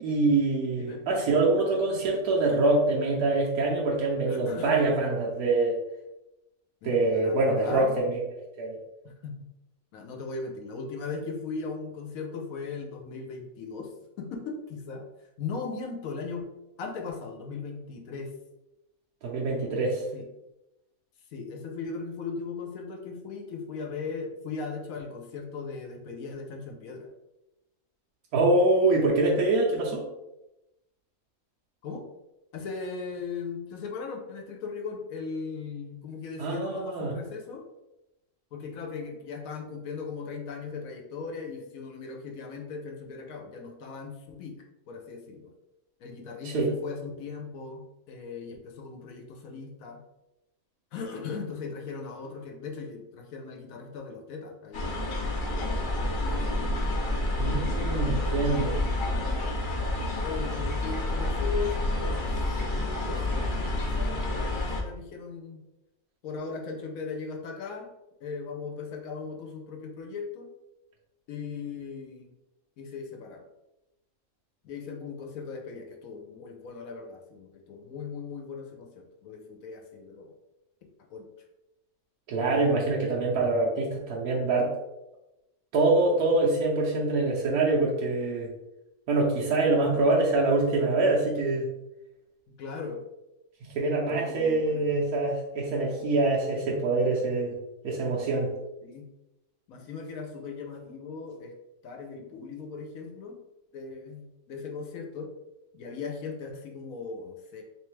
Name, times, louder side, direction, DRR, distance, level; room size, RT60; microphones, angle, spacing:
voice 1, 0.0-5.8 6.8-8.2 8.6-8.8 19.2-20.0 28.3-30.0 36.4-37.1 46.4-46.7 57.4-58.7 82.3-84.7 85.7-88.5 89.1-91.7 93.7-97.5 97.8-98.5, right 2 dB, 90° right, -3 dB, 1.2 m, -25 dB
voice 2, 4.3-4.8 6.8-7.9 9.0-9.4 9.9-15.0 15.4-16.5 16.8-18.3 20.1-20.3 21.3-27.1 31.8-32.1 32.5-37.6 38.5-44.6 44.9-45.5 46.0-50.0 50.9-55.2 56.3-56.8 58.5-59.2 60.2-65.6 66.2-67.9 68.2-70.5 71.3-72.3 72.8-73.4 74.6-80.3 81.1-81.3 89.7-90.1 92.6-93.0 94.1-94.9 98.8-99.1 99.7-101.5 101.8-103.4 103.7-105.3 105.7-107.6, left 4 dB, 75° left, 3 dB, 1.1 m, -38 dB
sound 1, 54.7-64.8, left 1 dB, 50° left, 0.6 m, -29 dB
3.4 x 3.1 x 3.2 m, 0.94 s
omnidirectional pair, 1.5 m